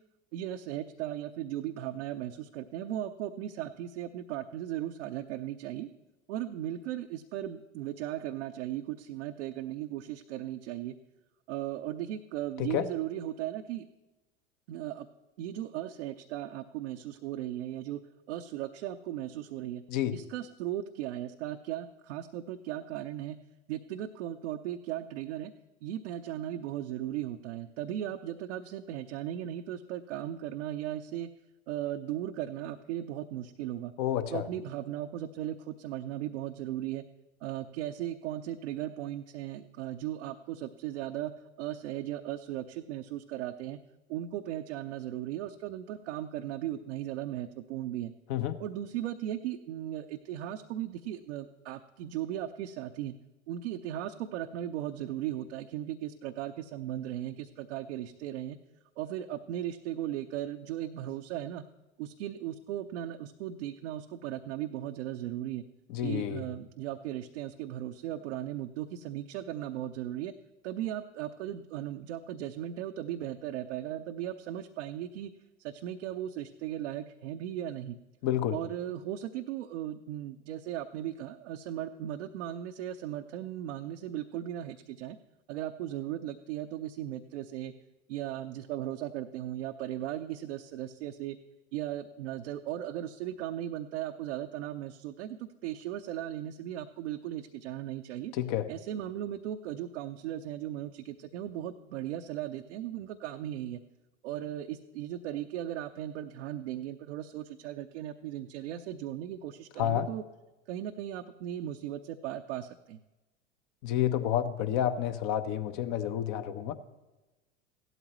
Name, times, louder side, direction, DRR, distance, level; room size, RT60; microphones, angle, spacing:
voice 1, 0.3-5.9 6.3-11.0 11.5-13.9 14.7-15.1 15.4-18.0 18.3-19.8 20.1-23.4 23.7-25.5 25.8-31.3 31.7-33.9 34.3-37.0 37.4-41.3 41.6-43.8 44.1-48.1 48.6-53.1 53.5-58.6 59.0-61.6 62.0-65.6 66.0-70.3 70.6-75.3 75.6-78.0 78.5-85.2 85.5-87.7 88.1-91.4 91.7-98.3 98.7-103.8 104.2-110.2 110.7-113.0, right 12 dB, 65° right, 5 dB, 0.7 m, -37 dB
voice 2, 34.0-34.4 48.3-48.6 65.9-66.4 78.2-78.6 98.3-98.7 109.8-110.1 113.8-116.7, left 11 dB, 50° left, 9 dB, 1.1 m, -29 dB
16.0 x 12.0 x 3.1 m, 1.1 s
hypercardioid pair, 80°, 37 cm